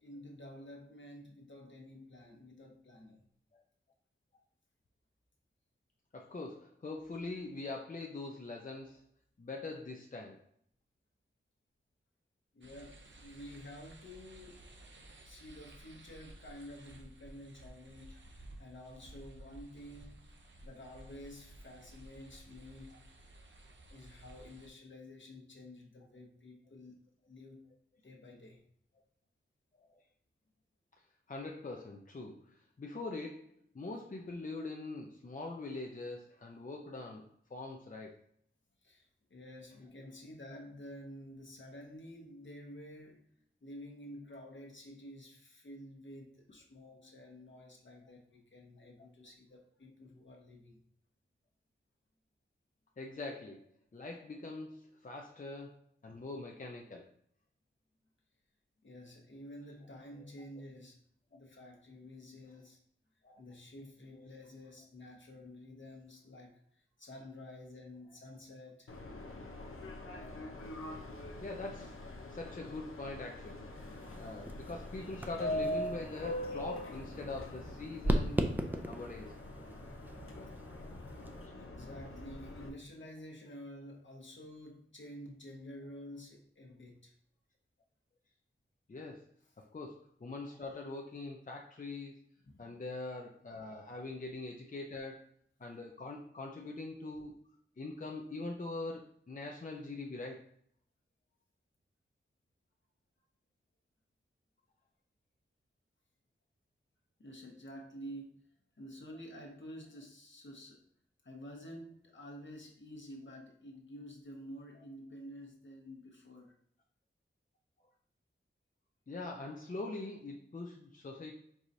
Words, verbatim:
into development without any plan, without planning. Of course, hopefully we apply those lessons better this time. Yeah, we have to see the future kind of dependence on it. And also, one thing that always fascinates me is how industrialization changed the way people live day by day. one hundred percent true. Before it, most people lived in small villages and worked on farms, right? Yes, we can see that. Then the, suddenly they were living in crowded cities filled with smokes and noise like that. We can able to see the people who are living. Exactly. Life becomes faster and more mechanical. Yes, even the time changes, the factory whistles, and the shift replaces natural rhythms like sunrise and sunset. Yeah, that's such a good point actually. Uh, because people started living by the clock instead of the seasons nowadays. Exactly. Industrialization al- also changed gender roles a bit. Yes, of course. Women started working in factories and they are uh, having getting educated and uh, con- contributing to income even to our national G D P, right? Yes, exactly. And slowly I pushed the so I wasn't always easy, but it gives them more independence than before. Yeah, and slowly it pushed society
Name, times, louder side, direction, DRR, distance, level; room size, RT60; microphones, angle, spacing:
voice 1, 0.0-3.2 12.5-14.7 15.2-20.2 20.6-23.0 23.9-27.0 27.3-27.7 28.0-28.6 38.8-43.2 43.6-50.8 58.8-61.0 61.3-62.8 63.4-68.9 81.5-87.1 92.5-92.8 107.2-108.4 108.8-110.8 111.2-116.5, left 1 dB, 65° left, 0 dB, 1.1 m, -50 dB
voice 2, 6.1-9.0 9.4-10.4 29.8-29.9 31.3-38.2 53.0-57.1 62.4-62.5 63.2-63.4 70.2-70.3 71.4-73.7 74.2-78.5 78.8-79.3 81.4-81.5 88.9-89.3 89.6-92.1 92.6-95.3 95.6-100.4 119.1-121.3, left 2 dB, 40° left, 0 dB, 0.6 m, -43 dB
sound 1, 12.6-24.7, right 1 dB, 65° right, 0.7 m, -55 dB
Subway metro underground, 68.9-82.7, left 1 dB, 85° left, 0.7 m, -43 dB
sound 2, 73.8-81.5, right 1 dB, 10° right, 0.5 m, -39 dB
4.7 x 3.9 x 2.6 m, 0.65 s
wide cardioid pair, 65°, 21 cm